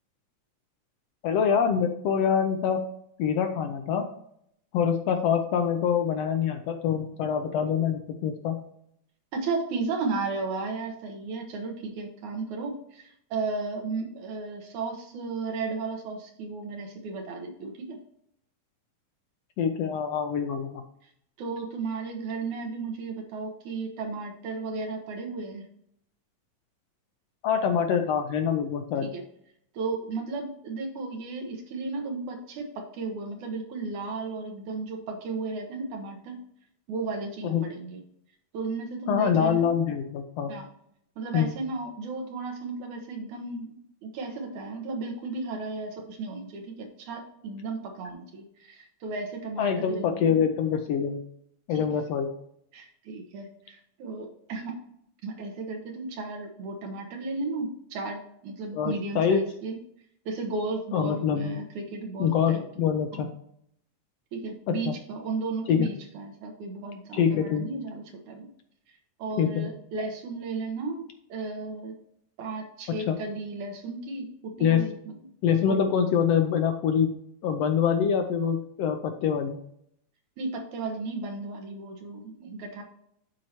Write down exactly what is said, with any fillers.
Hello यार, मेरे को यार सब पिज़्ज़ा खाना था। और उसका सॉस का मेरे को बनाना नहीं आता, तो थोड़ा बता दो ना रेसिपी उसका। अच्छा, पिज्जा बना रहे हो? वाह यार, सही है। चलो ठीक है, एक काम करो। आ, सॉस, रेड वाला सॉस की वो मैं रेसिपी बता देती हूँ, ठीक है। ठीक है, हाँ हाँ, वही वाला, हाँ। तो तुम्हारे घर में अभी मुझे ये बताओ कि टमाटर वगैरह पड़े हुए हैं? हाँ, टमाटर, हाँ है ना, वो बहुत सारे। ठीक है। तो मतलब देखो, ये इसके लिए ना तुमको अच्छे पके हुए, मतलब बिल्कुल लाल और एकदम जो पके हुए रहते हैं ना टमाटर, वो वाले चाहिए हम्म, पड़ेंगे। तो उनमें से तुम हाँ हाँ, देख लाल लेना। लाल है मतलब, हाँ। हाँ। मतलब हम्म, ऐसे ना हो जो थोड़ा सा, मतलब ऐसे एकदम, कैसे बताया, मतलब बिल्कुल भी हरा या ऐसा कुछ नहीं होना चाहिए, ठीक है। अच्छा, एकदम पका होना चाहिए। तो वैसे हाँ, टमाटर एकदम ले पके लेना। हुए, एकदम रसीले, ठीक एकदम है। रस वाले। ठीक है। तो ऐसे करके तुम चार वो टमाटर ले लेना। चार, मतलब और मीडियम साइज साइज के, जैसे गोल्फ बॉल हो मतलब, गया, क्रिकेट बॉल गॉड टाइप के। बोल, हाँ। अच्छा। ठीक है, अच्छा, बीच का, उन दोनों के ठीक है, बीच का, ऐसा कोई बहुत ज्यादा ठीक है, बड़ा ठीक है, नहीं है, ज्यादा छोटा नहीं। और ठीक है। लहसुन ले लेना। अ, पाँच छह अच्छा, कली लहसुन की कुटी लेस हुई, मतलब लहसुन मतलब कौन सी, मतलब बिना पूरी अ, बंद वाली या फिर वो अ, पत्ते वाली? नहीं, पत्ते वाली नहीं, बंद वाली, वो जो गठा।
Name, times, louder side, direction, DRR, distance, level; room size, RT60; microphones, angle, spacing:
voice 1, 1.2-2.8 3.2-4.1 4.7-8.6 19.6-20.8 27.4-29.1 37.4-37.7 39.1-40.5 41.3-41.5 49.6-51.2 51.7-52.3 58.7-59.4 60.9-61.6 62.2-63.3 64.7-64.9 65.7-65.9 67.1-67.7 69.4-69.7 73.1-73.2 74.6-74.8 75.4-77.1 77.4-79.6, left 7 dB, 75° left, 6 dB, 1.6 m, -25 dB
voice 2, 9.3-18.0 21.4-25.6 29.0-29.2 29.7-36.4 36.9-38.0 38.5-39.9 40.5-40.7 41.2-50.4 51.7-51.9 52.7-54.8 55.2-59.8 60.3-62.6 63.1-63.2 64.3-68.5 69.2-72.0 72.4-75.2 75.7-75.8 80.4-82.8, right 3 dB, 80° right, 2 dB, 2.5 m, -34 dB
11.5 x 4.6 x 2.9 m, 0.70 s
omnidirectional pair, 3.4 m